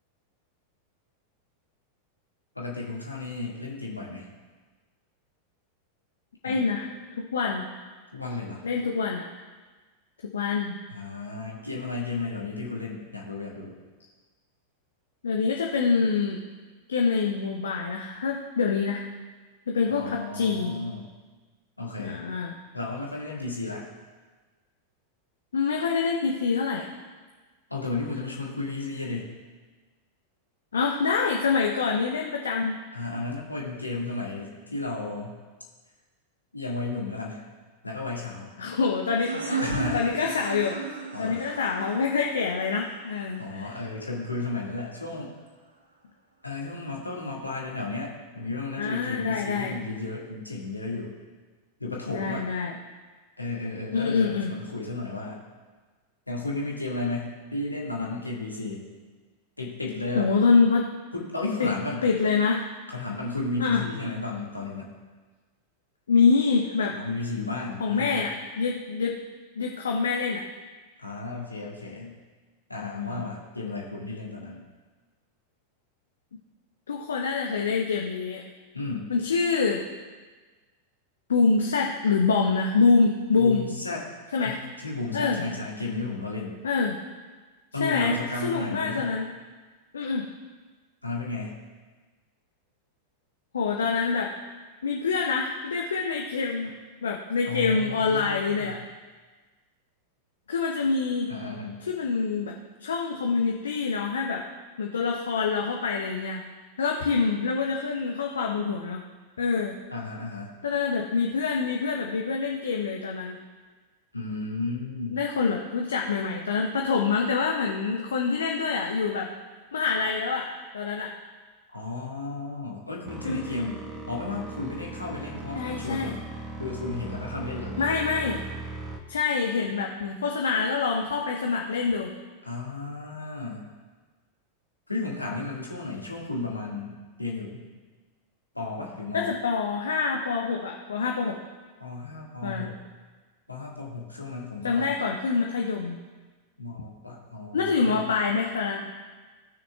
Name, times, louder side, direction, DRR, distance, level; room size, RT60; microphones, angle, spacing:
voice 1, 2.6-4.3 6.4-6.6 8.1-8.6 10.9-13.8 19.9-21.1 21.8-22.2 22.7-23.9 27.7-29.3 32.9-35.4 36.5-37.4 37.8-38.5 39.6-40.0 41.1-41.4 43.4-45.3 46.4-51.1 51.8-52.5 53.4-55.4 56.3-58.8 59.6-60.3 61.1-62.0 62.9-64.9 66.9-68.3 71.0-72.2 72.7-74.7 78.7-79.1 83.4-84.0 84.4-86.6 87.7-89.1 91.0-91.6 97.4-98.8 101.3-101.8 109.9-110.5 114.1-115.2 121.7-123.7 124.1-126.2 126.6-127.8 132.4-133.6 134.9-137.6 138.5-139.3 141.8-142.7 143.5-144.9 146.6-148.1, left 3 dB, 85° left, -2 dB, 1.8 m, -33 dB
voice 2, 6.4-6.9 7.2-7.7 8.6-9.2 10.2-10.8 15.2-16.4 16.9-19.0 19.7-20.8 22.0-22.5 25.5-26.9 30.7-32.8 38.6-39.7 39.9-40.8 41.2-43.8 48.8-49.8 52.1-52.8 53.9-54.5 60.1-60.9 61.6-61.7 62.0-62.7 63.6-63.9 66.1-67.0 67.8-69.2 69.6-70.4 72.8-73.3 76.9-78.4 79.1-79.8 81.3-83.6 84.3-84.6 85.1-85.5 86.6-87.0 87.8-89.3 89.9-90.3 93.5-94.3 94.8-98.8 100.5-101.3 101.8-102.5 102.8-104.4 104.8-106.4 106.8-109.0 109.4-109.7 110.6-113.4 115.1-119.3 119.7-120.5 120.7-121.1 123.2-123.8 125.5-126.2 127.8-128.4 129.1-132.1 139.1-141.4 142.4-142.7 144.6-146.0 147.5-148.9, left 5 dB, 70° left, 1 dB, 0.7 m, -26 dB
more suprises, 39.2-44.6, right 4 dB, 80° right, 1.1 m, -36 dB
sound 1, 123.1-129.0, right 3 dB, 25° right, 1.3 m, -38 dB
16.5 x 6.1 x 2.3 m, 1.3 s
figure-of-eight pair, 90°, 0 cm